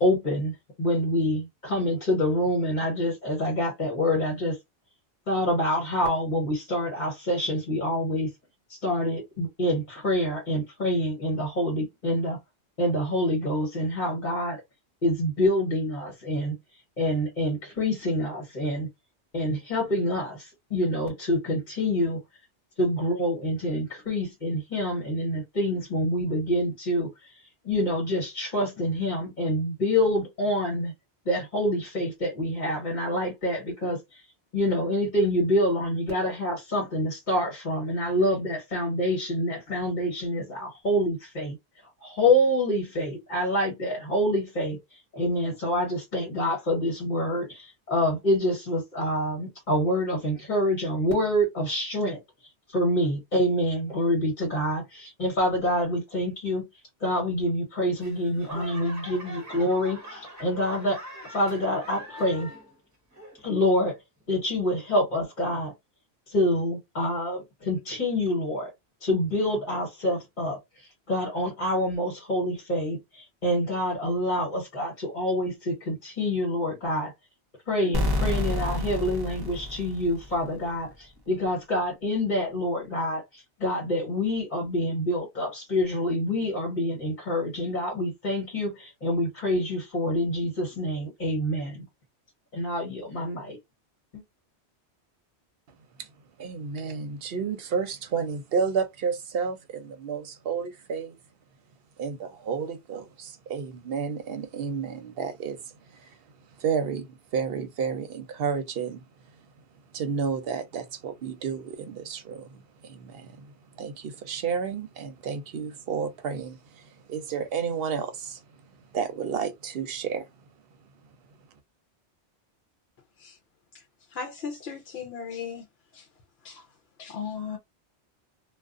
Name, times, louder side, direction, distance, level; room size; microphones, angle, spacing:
voice 1, 0.0-4.6 5.3-8.3 8.7-12.4 12.8-14.6 15.0-16.6 17.0-18.9 19.3-22.2 22.8-27.1 27.6-30.9 31.2-34.0 34.5-41.6 42.0-44.8 45.1-52.2 52.7-56.7 57.0-62.5 63.4-63.9 64.3-65.7 66.3-68.7 69.0-70.6 71.1-77.1 77.7-91.8 92.5-93.6 94.1-94.2, left 1 dB, 45° left, 1.3 m, -26 dB
Laughter / Clapping / Crowd, 58.0-62.8 63.1-63.6 64.2-64.3, equal, 15° right, 0.8 m, -43 dB
sound 1, 77.9-80.6, left 1 dB, 30° right, 0.4 m, -28 dB
voice 2, 95.7-101.2 102.0-120.5 120.8-121.2, right 6 dB, 65° right, 0.8 m, -32 dB
voice 3, 124.1-125.7 125.9-126.0 126.4-126.6 127.0-127.6, left 6 dB, 65° left, 0.8 m, -36 dB
2.4 x 2.3 x 2.4 m
omnidirectional pair, 1.2 m